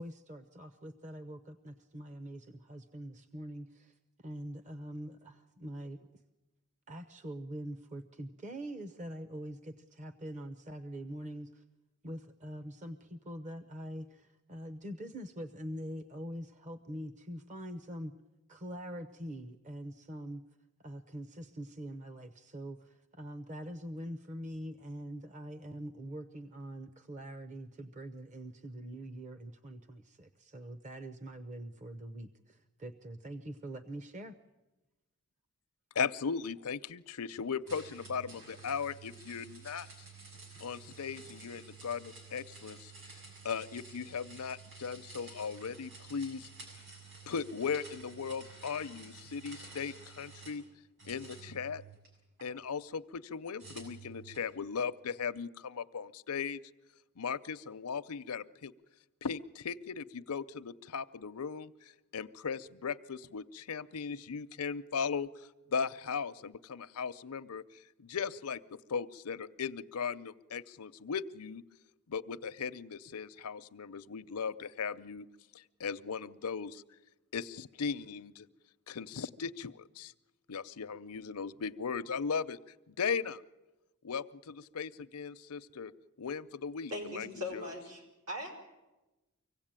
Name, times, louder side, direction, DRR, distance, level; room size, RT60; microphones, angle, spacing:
voice 1, 0.0-6.1 6.9-11.6 12.0-18.1 18.5-20.4 20.8-34.4, right 1 dB, 35° right, 10 dB, 0.8 m, -44 dB
voice 2, 35.9-39.9 40.6-42.9 43.4-46.5 47.3-50.6 51.1-51.8 52.4-56.6 57.2-58.7 59.2-67.6 68.0-71.6 72.1-75.3 75.5-76.8 77.3-78.5 78.9-80.1 80.5-82.6 82.9-83.4 84.0-85.9 86.2-87.7, left 6 dB, 90° left, 14 dB, 0.7 m, -38 dB
sound 1, 37.7-50.6 51.0-52.5 53.6-54.5, right 4 dB, 60° right, 6.7 m, -51 dB
voice 3, 86.9-88.6, left 1 dB, 75° right, 2 dB, 5.2 m, -40 dB
24.5 x 16.5 x 8.9 m, 1.1 s
head